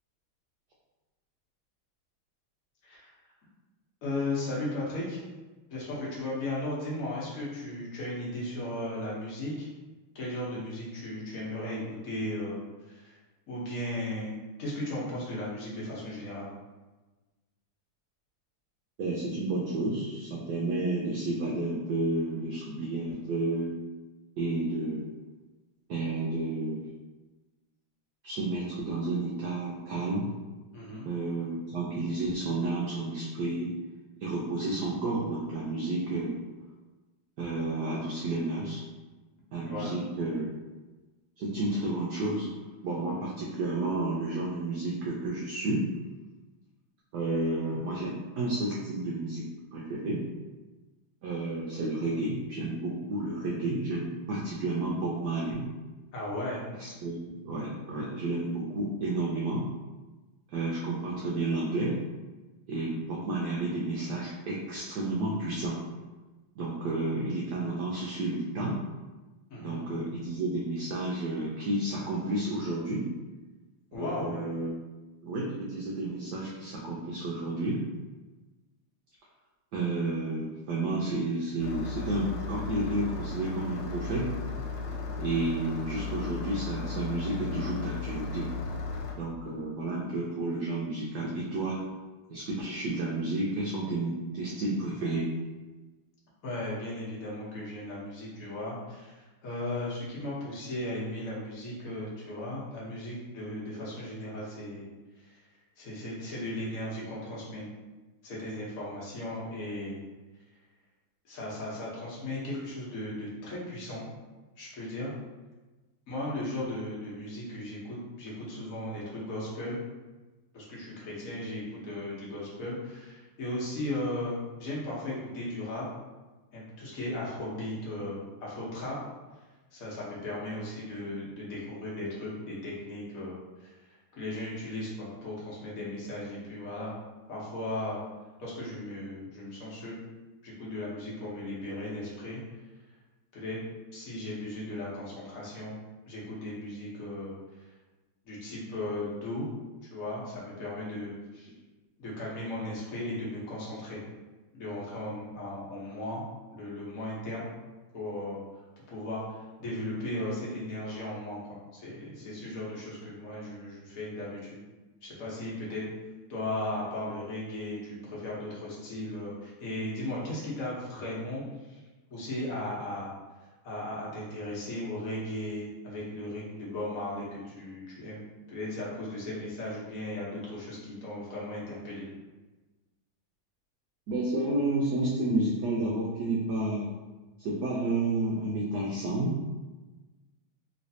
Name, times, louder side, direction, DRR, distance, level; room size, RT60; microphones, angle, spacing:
voice 1, 4.0-5.2 5.7-9.7 10.1-12.6 12.9-13.2 13.5-16.5 30.7-31.1 39.6-39.9 56.1-56.6 69.5-69.8 73.9-74.3 96.4-104.8 105.2-105.3 105.8-107.7 108.2-110.0 111.2-114.1 114.6-115.1 116.1-119.8 120.5-125.9 126.5-129.0 129.7-137.0 137.3-138.0 138.4-140.0 140.4-142.6 143.3-143.6 143.9-145.8 146.1-147.4 148.2-149.5 149.8-151.5 152.0-154.0 154.5-156.2 156.5-157.5 157.9-158.6 158.9-164.6 165.0-165.9 166.3-171.8 172.1-173.1 173.6-182.1, left 1 dB, 50° left, -6 dB, 1.2 m, -36 dB
voice 2, 19.0-23.7 24.4-25.1 25.9-26.8 28.2-30.3 31.1-33.7 34.2-36.4 37.4-38.8 39.5-40.5 41.4-42.5 42.8-45.9 47.1-50.2 51.2-55.6 56.7-59.7 60.5-62.0 62.7-65.8 66.6-68.8 69.6-73.1 74.0-74.7 75.2-77.8 79.7-84.3 85.2-88.5 89.1-91.8 92.3-95.3 184.1-186.9 187.4-189.4, right 2 dB, 75° right, -5 dB, 0.9 m, -31 dB
Engine starting, 81.6-89.1, left 3 dB, 75° left, 1.0 m, -36 dB
3.1 x 3.1 x 2.7 m, 1.2 s
omnidirectional pair, 2.2 m